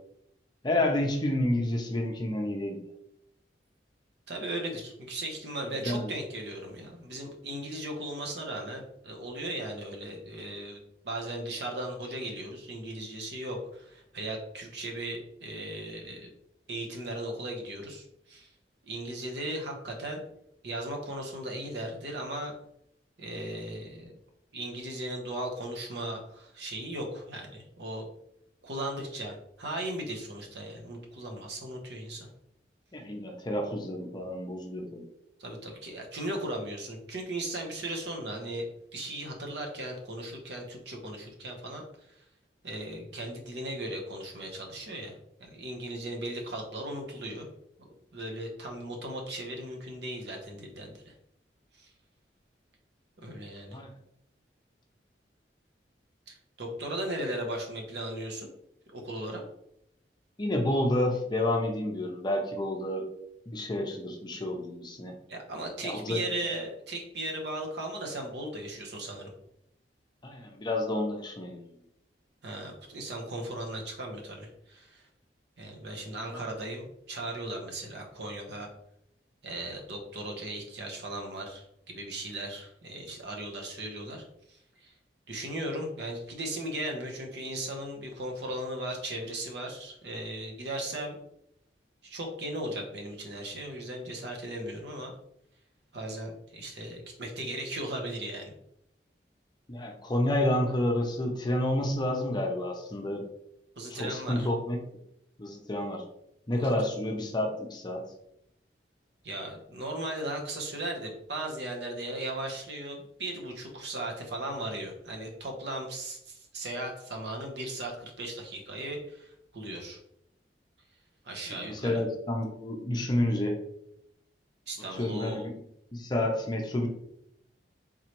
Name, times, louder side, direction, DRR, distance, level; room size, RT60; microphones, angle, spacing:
voice 1, 0.6-2.8 5.8-6.1 32.9-35.1 53.7-53.9 60.4-63.0 63.5-65.1 65.8-66.2 70.2-71.7 76.3-76.4 99.7-103.2 103.9-104.8 105.4-106.0 106.5-108.1 121.5-123.6 124.9-125.5 125.9-126.9, left 1 dB, 25° left, 2 dB, 0.6 m, -29 dB
voice 2, 4.3-16.3 16.7-18.5 18.8-20.2 20.6-22.5 23.2-24.1 24.5-28.1 28.6-32.3 35.4-42.2 42.6-47.5 47.8-51.1 51.8-51.9 53.2-53.8 56.3-58.5 58.9-59.4 65.3-69.3 72.4-75.0 75.6-78.7 79.4-84.9 85.3-91.2 92.0-95.1 95.9-98.5 103.8-104.5 106.6-106.7 109.2-120.0 121.2-122.0 124.7-125.5, right 1 dB, 70° right, 1 dB, 0.9 m, -37 dB
3.7 x 3.1 x 2.9 m, 0.77 s
head